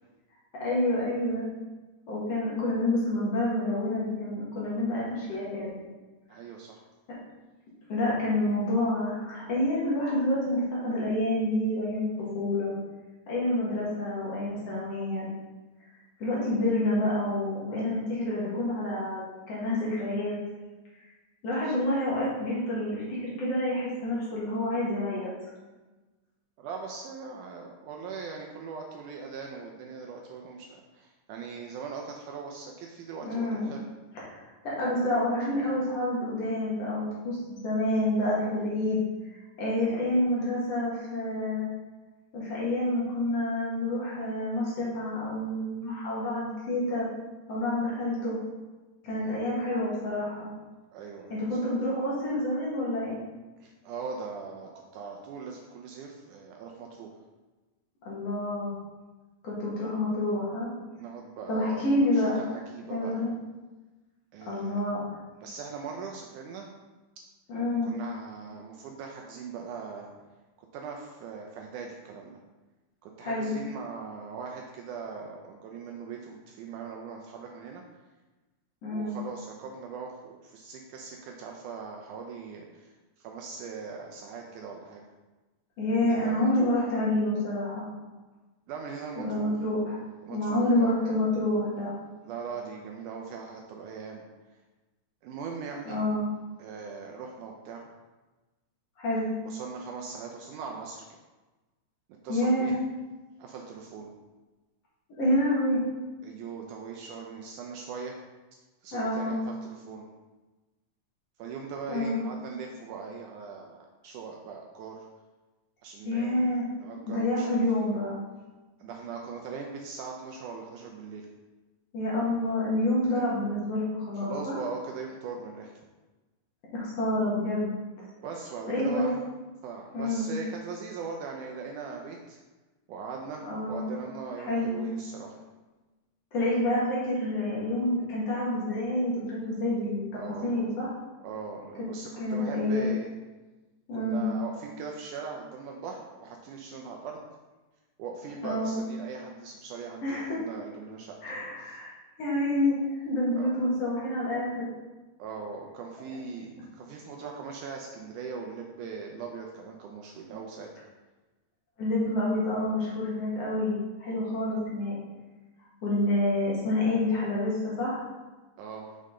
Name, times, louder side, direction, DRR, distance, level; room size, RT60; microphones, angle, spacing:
voice 1, 0.6-1.5 2.1-5.9 7.9-12.7 13.3-15.3 16.2-20.4 21.4-25.3 33.2-33.7 34.3-34.4 34.6-39.0 39.6-41.7 42.3-47.1 47.5-48.4 49.0-50.5 51.3-53.2 58.0-58.7 59.4-60.7 61.5-62.4 62.9-63.3 64.5-65.2 67.5-67.9 73.2-73.5 78.8-79.2 85.8-87.9 89.2-90.0 90.3-91.9 95.9-96.2 99.0-99.3 102.3-102.7 105.2-105.8 108.9-109.4 111.9-112.2 116.0-116.7 117.1-118.2 121.9-124.6 126.7-127.7 128.7-129.1 129.9-130.4 133.5-133.9 134.5-134.8 136.3-140.0 140.4-140.9 142.2-142.9 143.9-144.3 148.4-148.7 150.0-150.4 151.2-151.9 152.2-152.8 153.1-154.7 161.8-165.0 165.8-168.0, left 1 dB, 55° left, -6 dB, 2.3 m, -28 dB
voice 2, 6.3-6.8 21.7-21.8 26.6-33.9 49.1-49.4 50.9-51.6 53.6-57.1 61.0-61.8 62.1-63.2 64.3-64.8 65.4-66.7 67.8-70.1 70.7-72.4 73.0-77.8 78.9-85.0 86.0-86.7 88.7-89.6 90.3-91.0 92.2-94.2 95.2-96.0 96.6-97.8 99.4-101.0 102.2-102.7 103.4-104.1 106.2-108.2 108.8-110.1 111.4-115.1 115.8-117.9 118.8-121.3 124.1-125.7 128.2-129.2 129.6-132.4 132.9-135.4 140.1-140.6 141.2-143.1 143.9-147.2 148.0-151.3 151.6-151.8 153.4-153.5 155.2-160.7 168.6-168.9, right 5 dB, 80° right, 1 dB, 1.9 m, -40 dB
6.5 x 5.6 x 3.7 m, 1.2 s
omnidirectional pair, 4.0 m